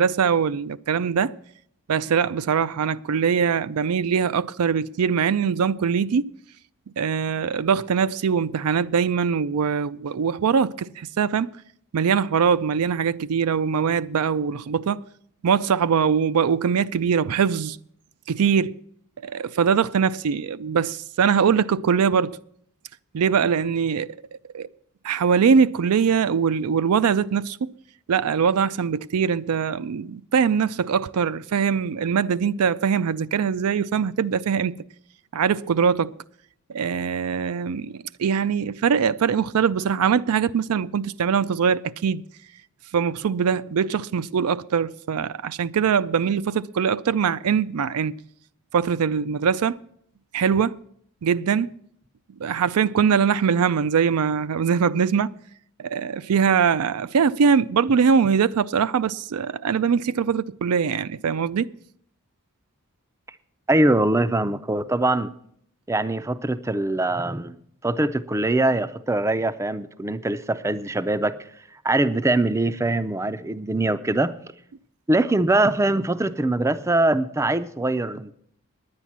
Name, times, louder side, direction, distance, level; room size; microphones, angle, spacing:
voice 1, 0.0-1.3 1.9-6.3 7.0-11.5 11.9-15.0 15.4-17.8 18.3-18.8 19.2-22.4 23.1-24.1 24.5-24.7 25.0-27.7 28.1-34.8 35.3-36.2 36.7-42.2 42.9-48.2 48.7-49.8 50.3-50.8 51.2-51.7 52.4-55.3 55.8-61.7, right 6 dB, 80° right, 0.4 m, -22 dB
voice 2, 63.7-65.3 65.9-67.6 67.8-71.4 71.8-74.3 75.1-78.3, right 2 dB, 15° right, 0.4 m, -22 dB
10.0 x 9.8 x 7.3 m
head